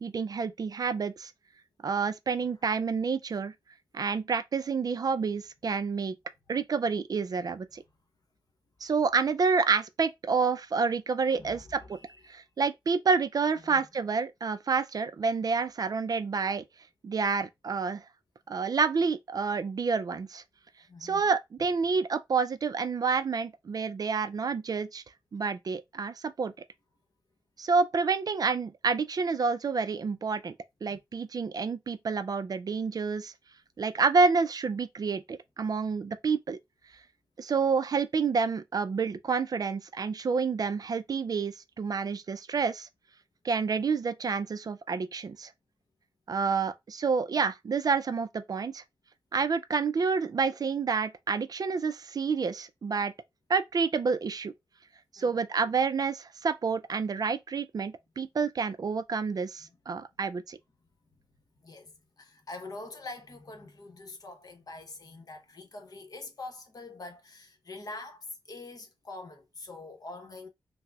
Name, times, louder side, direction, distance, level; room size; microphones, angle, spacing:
voice 1, 0.0-1.3 1.8-3.5 3.9-6.1 6.5-7.8 8.8-11.8 12.3-16.6 17.0-18.0 18.5-20.4 21.0-25.0 25.3-26.5 27.6-30.6 30.8-33.3 33.8-36.6 37.4-42.9 43.4-45.5 46.3-48.8 49.3-53.1 53.5-54.5 55.1-60.6, right 5 dB, 45° right, 0.3 m, -28 dB
voice 2, 11.4-12.4 13.6-13.8 20.9-21.2 30.9-31.0 55.2-55.4 59.7-59.8 61.6-70.5, left 2 dB, 45° left, 0.9 m, -45 dB
5.6 x 2.0 x 2.3 m
cardioid pair, 80°, 9 cm